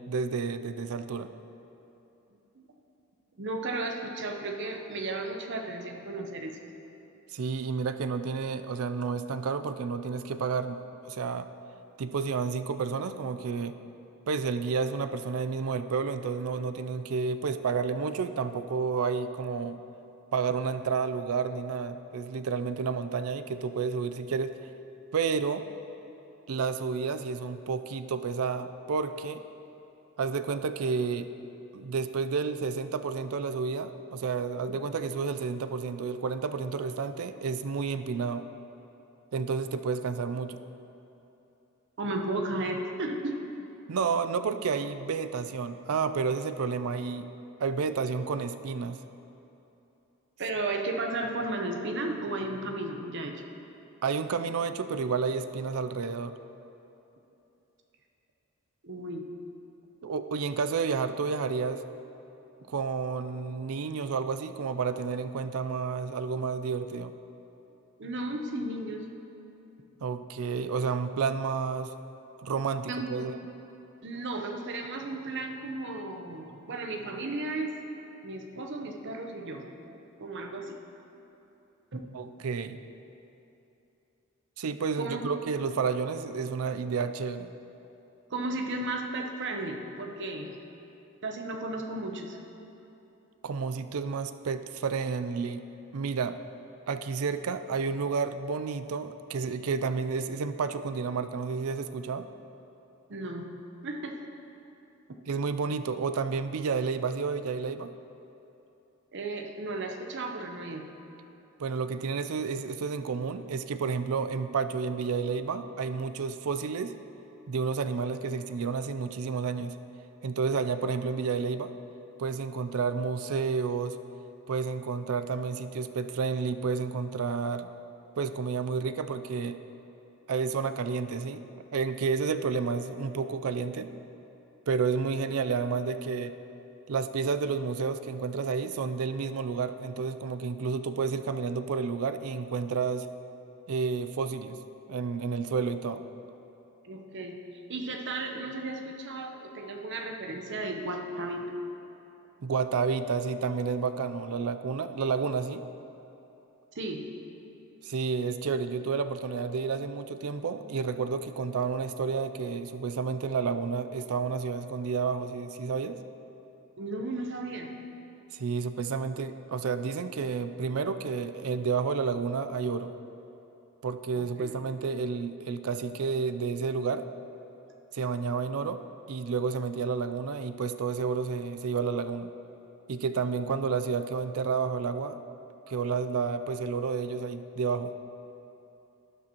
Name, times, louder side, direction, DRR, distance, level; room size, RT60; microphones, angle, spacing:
voice 1, 0.1-1.3 7.3-11.5 12.0-13.8 14.3-19.8 20.3-24.5 25.1-25.6 26.5-29.4 30.2-31.3 31.7-38.4 39.3-40.6 43.9-47.3 47.6-49.0 54.0-56.3 60.0-61.8 62.7-67.1 70.0-71.9 72.4-73.4 82.1-82.8 84.6-87.5 93.4-95.6 95.9-96.4 96.9-102.3 105.3-107.9 111.6-116.9 117.5-119.8 120.2-121.7 122.2-124.0 124.5-127.7 128.2-129.6 130.3-131.4 131.7-133.9 134.7-136.3 136.9-143.1 143.7-144.6 144.9-146.0 152.4-155.6 157.8-166.0 168.3-172.9 173.8-177.0 177.9-178.8 179.1-182.3 182.9-185.2 185.7-187.9, right 5 dB, 85° right, 11 dB, 0.5 m, -30 dB
voice 2, 3.4-6.6 42.0-43.4 50.4-53.4 58.8-59.3 68.0-69.1 72.9-73.3 74.0-77.8 78.2-79.7 80.2-80.8 81.9-82.0 85.0-85.3 88.3-90.6 91.2-92.4 103.1-103.5 103.8-104.2 109.1-110.9 146.8-147.4 147.7-151.5 156.8-157.1 166.8-167.7 174.1-174.5, right 2 dB, 60° right, 3 dB, 0.9 m, -34 dB
12.5 x 10.0 x 3.0 m, 3.0 s
head